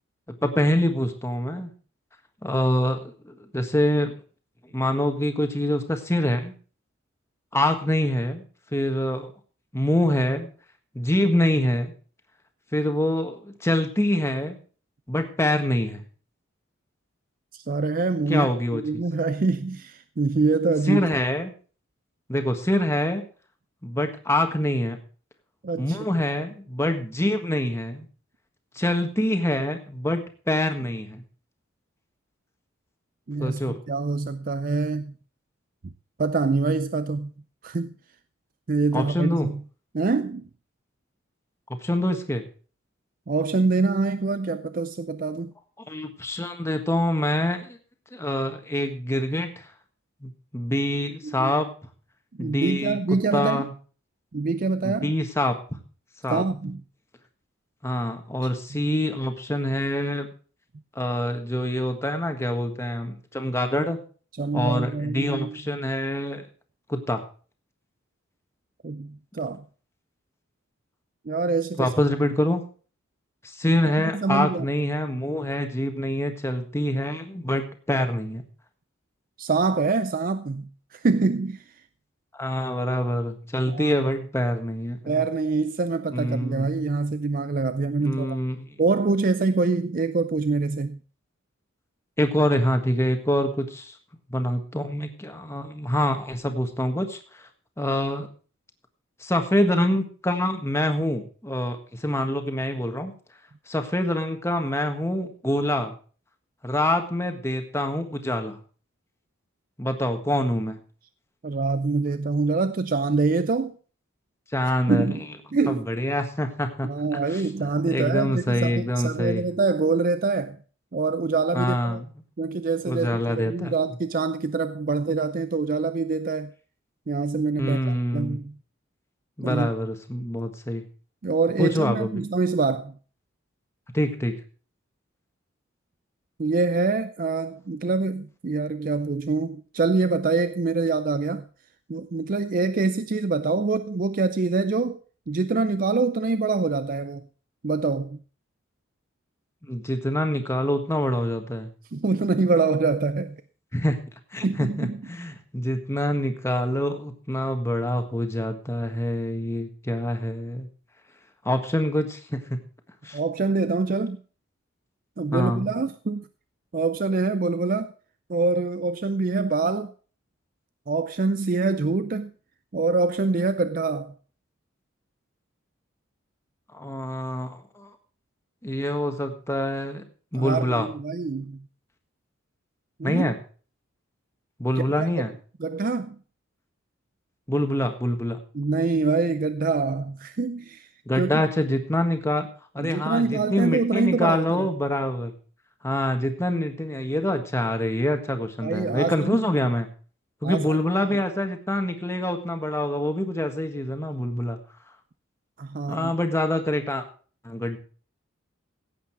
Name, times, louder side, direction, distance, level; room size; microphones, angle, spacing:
voice 1, 0.4-1.7 2.4-4.1 4.7-6.5 7.5-8.4 8.7-9.3 9.7-10.5 10.9-11.9 12.7-14.6 15.1-16.0 18.3-19.0 20.9-21.5 22.3-23.2 23.8-25.0 25.8-28.1 28.7-31.2 33.4-33.8 38.9-39.5 41.8-42.4 45.8-47.8 48.1-49.7 50.2-51.7 52.4-53.7 54.8-55.6 56.2-56.4 57.8-60.3 60.9-64.0 64.5-66.4 66.9-67.2 71.8-72.6 73.4-78.4 82.4-85.2 86.1-86.7 88.0-88.7 92.2-93.9 94.3-97.5 97.8-98.3 99.2-103.1 103.7-105.9 106.6-108.6 109.8-110.8 114.5-115.1 115.7-117.4 117.9-119.4 121.5-122.1 122.8-123.7 127.6-128.4 129.4-130.8 131.6-132.2 133.9-134.4 149.6-151.7 153.7-154.0 154.3-160.7 161.4-162.6 163.0-163.2 165.3-165.7 176.7-177.9 178.6-180.0 180.3-180.9 183.0-183.4 184.6-185.3 187.5-188.4 191.1-192.5 192.7-195.3 195.8-199.9 200.4-204.6 205.9-207.0 207.4-207.8, left 1 dB, 15° left, 1.5 m, -25 dB
voice 2, 17.5-21.1 25.6-26.0 33.3-35.1 35.8-35.9 36.2-37.3 37.6-37.9 38.7-39.6 39.9-40.5 43.3-45.5 51.2-51.5 52.4-53.7 54.3-55.1 56.3-56.8 64.4-65.8 68.8-69.7 71.3-71.9 73.7-74.7 79.4-81.8 83.7-84.0 85.1-88.4 88.8-91.0 111.4-113.7 114.9-115.2 115.5-115.9 116.8-120.6 120.9-122.0 122.4-126.5 127.1-128.5 129.4-129.7 131.2-133.0 136.4-141.5 141.9-145.0 145.3-147.2 147.6-148.2 151.9-153.4 154.4-155.0 163.1-164.2 165.2-166.3 166.7-167.9 168.3-169.9 170.9-172.3 172.7-174.1 180.3-181.7 183.0-183.3 184.8-185.3 185.6-186.2 188.5-190.9 191.2-191.4 192.8-194.7 198.6-199.4 200.4-200.7 201.0-201.2 205.6-206.1, right 4 dB, 45° right, 0.5 m, -25 dB
16.0 x 8.4 x 4.6 m
head